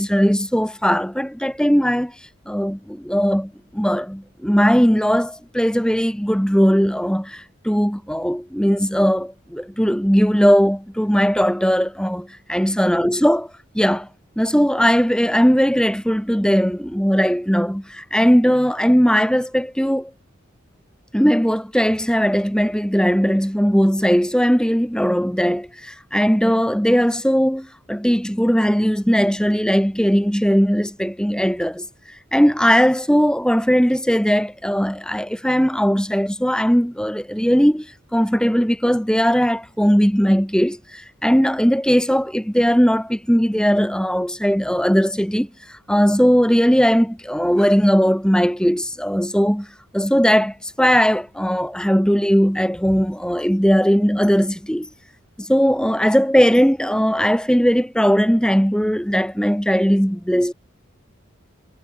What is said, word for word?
studied so far. But that time my uh, uh, my my in-laws plays a very good role uh, to uh, means uh, to give love to my daughter uh, and son also. Yeah. No, so I I'm very grateful to them right now, and uh, and my perspective, my both childs have attachment with grandparents from both sides, so I'm really proud of that. And uh, they also uh, teach good values naturally, like caring, sharing, and respecting elders. And I also confidently say that uh, I, if I am outside, so I'm uh, re- really comfortable because they are at home with my kids. And in the case of if they are not with me, they are uh, outside uh, other city, uh, so really I'm uh, worrying about my kids, uh, so so that's why I uh, have to live at home uh, if they are in other city. So uh, as a parent, uh, I feel very proud and thankful that my child is blessed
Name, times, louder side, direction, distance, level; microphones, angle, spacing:
voice 1, 0.0-2.1 2.5-13.5 13.7-14.1 14.4-20.1 21.1-31.9 32.3-45.5 45.9-49.7 49.9-54.9 55.4-60.5, equal, 5° left, 3.6 m, -18 dB
head